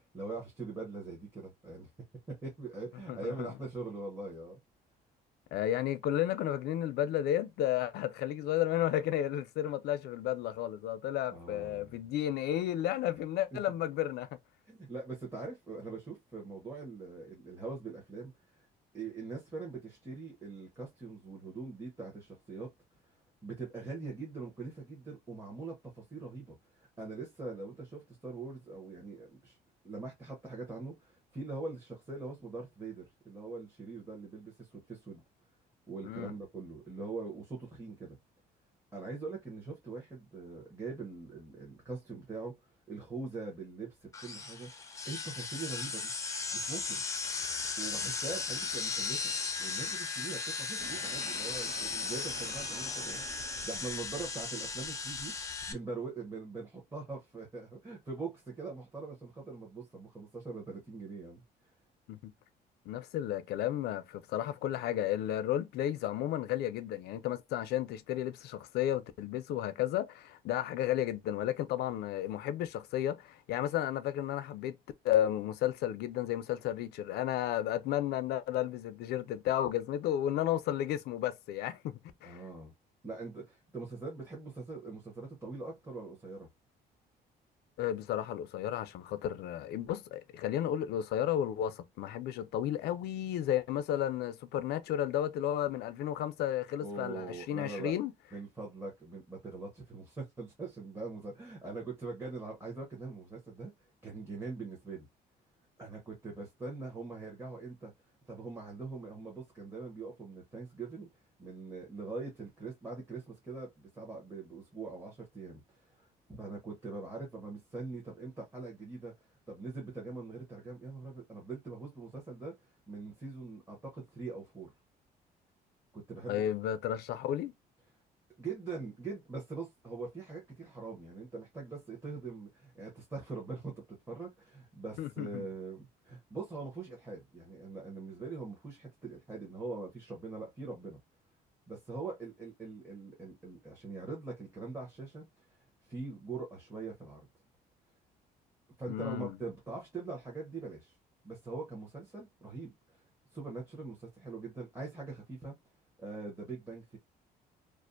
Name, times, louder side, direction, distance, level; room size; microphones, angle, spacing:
voice 1, 0.0-1.9 2.4-4.6 11.3-12.1 14.7-18.7 18.9-22.7 23.4-29.6 29.8-35.2 35.9-38.2 38.9-42.5 42.9-44.7 45.0-46.1 46.5-47.0 47.8-49.3 49.6-61.4 82.2-82.7 83.0-86.5 96.8-97.9 98.3-103.7 104.0-105.1 105.8-107.9 108.3-111.1 111.4-119.1 119.5-122.5 122.9-124.7 125.9-126.5 128.4-141.0 141.7-145.2 145.8-147.3 148.8-150.9 151.2-153.0 153.3-155.5 156.0-157.0, right 3 dB, 15° right, 0.9 m, -43 dB
voice 2, 3.1-3.5 5.5-14.4 36.0-36.3 62.1-62.3 62.9-74.8 75.0-82.4 87.8-98.1 126.3-127.5 135.0-135.4 148.9-149.4, left 12 dB, 75° left, 0.4 m, -33 dB
sound 1, 44.1-55.7, left 4 dB, 20° left, 0.5 m, -36 dB
sound 2, 50.8-54.8, right 5 dB, 60° right, 0.9 m, -50 dB
2.5 x 2.1 x 2.4 m
cardioid pair, 110°, 17 cm